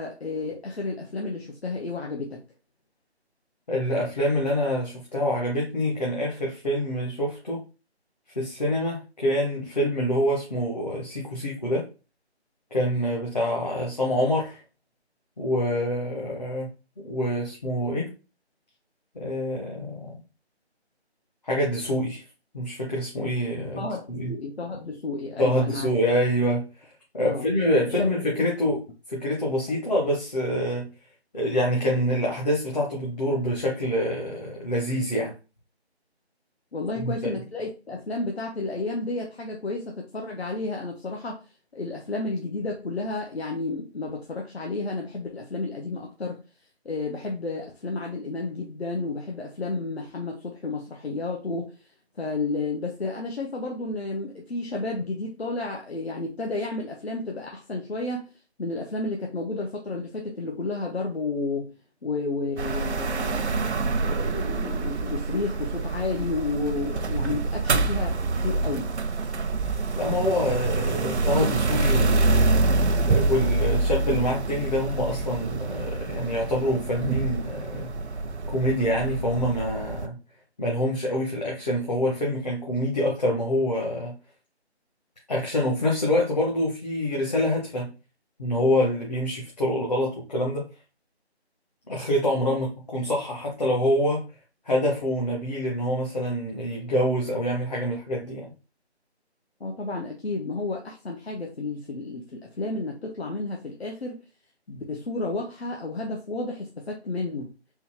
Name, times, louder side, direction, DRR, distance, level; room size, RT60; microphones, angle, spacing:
voice 1, 0.0-2.4 23.8-25.9 27.2-27.4 27.9-28.1 28.4-28.5 36.7-41.4 41.7-46.4 46.8-51.7 52.2-58.3 58.6-61.7 62.0-63.7 64.0-68.9 99.6-104.2 104.7-107.5, left 3 dB, 65° left, 0 dB, 1.0 m, -31 dB
voice 2, 3.7-7.6 8.4-11.9 12.7-14.6 15.4-16.7 17.0-18.1 19.1-20.2 21.4-22.2 22.5-24.3 25.4-28.8 29.1-30.9 31.3-35.3 36.9-37.4 70.0-72.4 72.7-77.9 78.5-80.2 80.6-84.2 85.3-87.9 88.4-90.6 91.9-94.2 94.6-98.5, equal, 40° left, -3 dB, 1.0 m, -26 dB
sound 1, 62.6-80.1, right 3 dB, 80° right, 0.6 m, -26 dB
3.9 x 2.4 x 4.2 m, 0.31 s
figure-of-eight pair, 170°, 33 cm